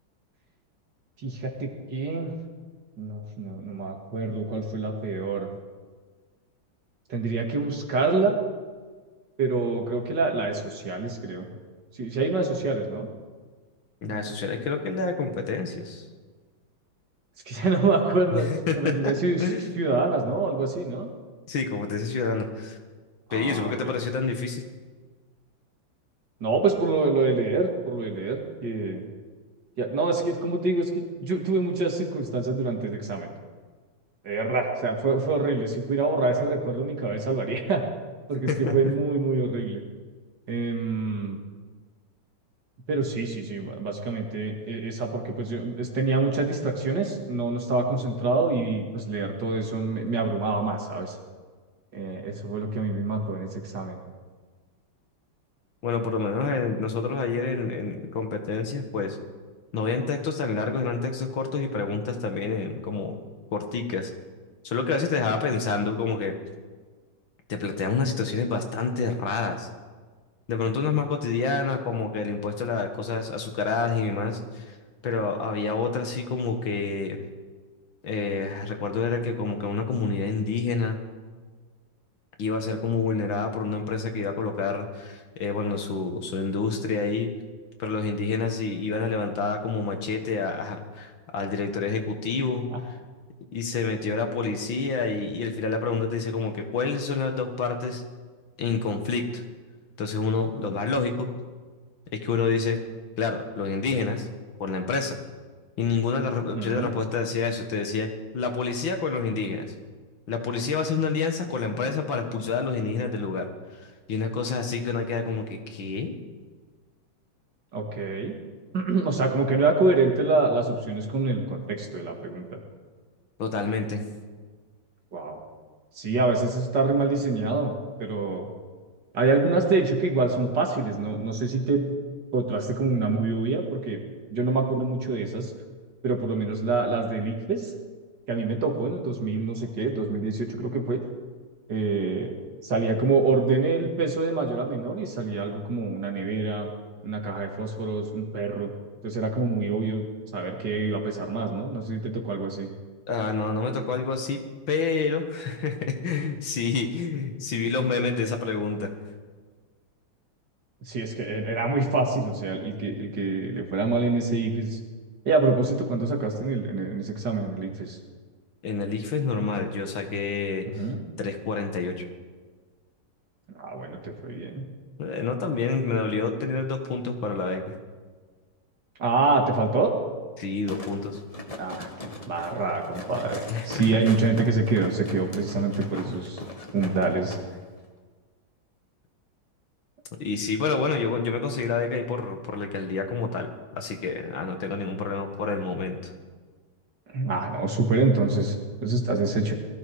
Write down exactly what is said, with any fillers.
Fíjate que no, no, no me acuerdo cuál fue la peor. Tendría que buscarla, pero creo que la, la de sociales, creo. Sí, sí hay una de sociales, ¿no? Las sociales creo que es la de competencias. Es que ya no me acuerdo. Competencias ci- ciudadanas, ¿no? Algo así, ¿no? Sí, competencias ciudadanas. Pero ¿y eso por qué te Ah, pareció tan difícil? no, pues por lo, lo de leer, por lo de leer. Que, ya, no, es que, como te digo, es que yo tuve muchas circunstancias durante el examen. De verdad, o sea, fue, fue horrible. Si pudiera borrar ese recuerdo en mi cabeza, lo haría. Porque es que fue muy, muy horrible. Em, pero sí, sí, sí, ba- básicamente eh, esa, porque pues yo pues, tenía muchas distracciones, no, no estaba concentrado y pues leer todo eso me, me abrumaba más, ¿sabes? Eh, eso fue lo que a mí me mató en ese examen. Bueno, por lo menos en- nosotros ayer en, en competencias, pues no habían textos tan largos, eran textos cortos y preguntas también en- como corticas. Solo que a veces te dejaba pensando como que te plantean unas situaciones bastante raras. De pronto unas más cotidianas, como que el impuesto a las cosas azucaradas y demás, pero había otras así como que, eh, recuerdo era que como que una comunidad indígena iba a ser como vulnerada por una empresa que iba a colocar, eh, bueno, su, su industria ahí, pero los indígenas i- iban a levantar como machete a- a- al director ejecutivo y se metió la policía y, y al final la pregunta te dice como que cuáles son las dos partes en conflicto. Entonces uno, lo más lógico es que uno dice, claro, los indígenas con la empresa. Y ninguna de las re- opciones de Ujú. respuesta decía eso. Te decía, la policía con los indígenas. La policía va a hacer una alianza con la empresa para expulsar a los indígenas del lugar. Y una cosa así que uno queda como que, ¿qué? Ok. O sea, como que no era coherente la- las opciones con el contexto de la pregunta. Totalmente. Wow. Sí, a veces eso está re mal diseñado, pero hay algunas de hecho que igual son fáciles, ¿no? No sé si te encontraste como una muy obvia, porque yo no me acuerdo mucho de esas, pero por lo menos la- las de ICFES, que a mí me tocó en el dos mil no sé qué, dos mil dieciocho creo que fue, eh, salía como ordene el peso de mayor a menor y salía algo como una nevera, una caja de fósforos, un perro. Entonces era como muy obvio saber qué iba a pesar más, ¿no? No sé si te tocó algo así. Ah, no, no me tocó algo así, pero sí, sí vi los memes de esa pregunta. Sí, es que e- era muy fácil, o sea, el que, el que le fuera mal en ese ICFES. Y a propósito, ¿cuánto sacaste en, el, en, el- en ese examen, en el ICFES? En el ICFES normal yo saqué Ujú. tres cuarenta y ocho. Ah, bueno, te fue bien. Eh, no, también me dolió tener dos puntos para la beca. Ah, ¿te faltó? Sí, dos puntos. Ah, qué barra, compadre. Sí, hay mucha gente que se quedó, se quedó precisamente por esos umbrales. Y sí, pero bueno, yo, yo me conseguí la beca ahí por, por la alcaldía como tal, así que ah, no tengo ningún problema por el momento. Ah, no, súper, entonces, entonces estás deshecho.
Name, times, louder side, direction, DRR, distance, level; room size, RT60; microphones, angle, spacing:
voice 1, 1.2-2.3 3.0-5.5 7.1-8.4 9.4-11.5 12.0-13.1 14.1-14.3 17.5-18.5 18.8-19.5 19.8-21.1 23.3-24.0 26.4-29.0 29.8-33.3 34.2-37.8 38.3-39.8 40.5-41.4 42.9-51.2 51.9-54.0 92.7-92.8 106.6-106.9 117.7-118.4 118.7-122.6 125.1-125.4 126.0-127.7 128.0-128.5 129.1-131.9 132.3-134.0 134.3-135.5 136.0-137.7 138.3-141.0 141.7-142.3 142.6-146.7 147.0-148.7 149.0-150.0 150.3-152.7 160.8-164.8 165.2-168.0 170.6-171.0 173.5-174.7 179.0-179.9 181.6-186.4 186.7-187.4 197.1-199.5, right 3 dB, 60° right, 2 dB, 2.6 m, -26 dB
voice 2, 14.0-16.0 18.3-19.1 19.4-19.7 21.5-22.8 23.3-24.6 38.5-38.9 55.8-59.2 59.7-63.1 63.5-64.1 64.6-66.3 67.5-69.7 70.5-74.8 75.0-77.2 78.0-81.0 82.4-87.3 87.8-92.6 93.5-98.0 98.6-99.4 100.0-101.3 102.2-102.8 103.2-104.3 104.6-105.2 105.8-108.1 108.3-109.7 110.3-113.5 113.8-116.1 123.4-124.0 153.1-154.4 154.7-158.9 168.6-170.8 171.2-172.0 175.0-177.8 180.4-181.2 183.5-183.8 190.2-193.5 193.7-196.1, left 4 dB, 75° left, 5 dB, 2.3 m, -28 dB
sound 1, 180.7-187.4 187.8-187.9, left 2 dB, 20° left, 1.3 m, -40 dB
20.5 x 14.5 x 4.7 m, 1.4 s
omnidirectional pair, 2.1 m